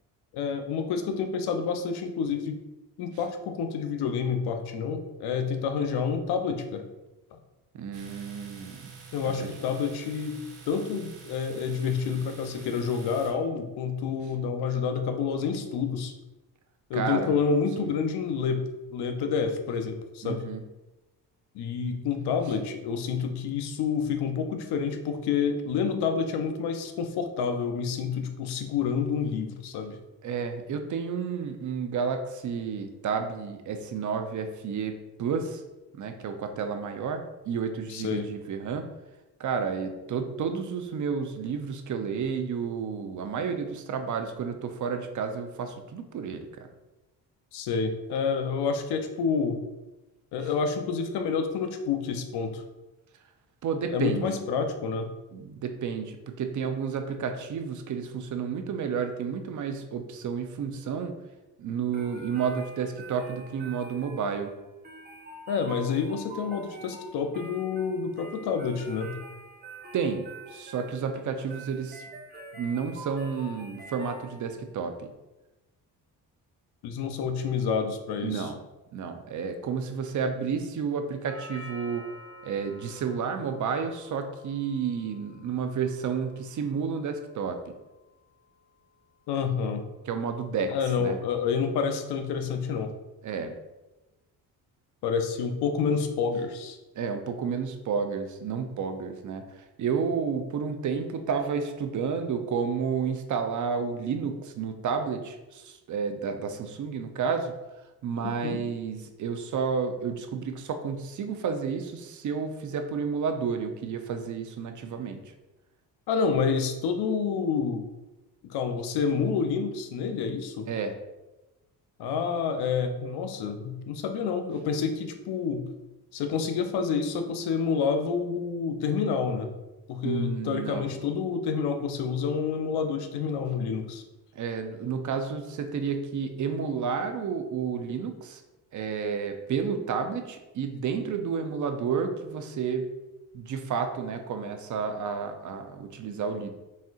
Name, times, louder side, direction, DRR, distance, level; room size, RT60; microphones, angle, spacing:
voice 1, 0.3-2.6 3.0-6.9 9.1-10.4 10.7-16.1 16.9-18.6 18.9-20.4 21.5-30.0 37.9-38.3 47.5-49.6 50.3-52.6 53.9-55.1 65.5-69.1 76.8-78.5 89.3-89.8 90.7-92.9 95.0-96.8 108.4-108.6 116.1-117.8 118.4-120.7 122.0-125.6 126.1-129.5 129.9-134.0, left 6 dB, 75° left, 7 dB, 0.6 m, -28 dB
voice 2, 7.7-8.9 9.2-9.8 16.9-17.4 17.8-18.0 20.2-20.6 30.2-35.6 36.0-38.9 39.4-46.7 53.6-54.4 55.3-61.1 61.6-64.5 69.9-72.0 72.5-75.1 78.2-78.6 78.9-82.1 82.4-87.7 90.0-90.7 91.0-91.2 93.2-93.5 97.0-107.5 108.0-115.2 120.7-120.9 130.0-130.9 134.3-138.4 138.7-142.9 143.3-146.5, right 6 dB, 50° right, 7 dB, 0.5 m, -31 dB
Domestic sounds home sounds, 7.9-13.3, right 6 dB, 90° right, 0.9 m, -48 dB
sound 1, 61.9-74.7, right 2 dB, 25° right, 0.9 m, -46 dB
Doorbell, 81.2-89.3, left 2 dB, 35° left, 1.2 m, -51 dB
4.2 x 3.7 x 2.4 m, 1.0 s
cardioid pair, 80°, 39 cm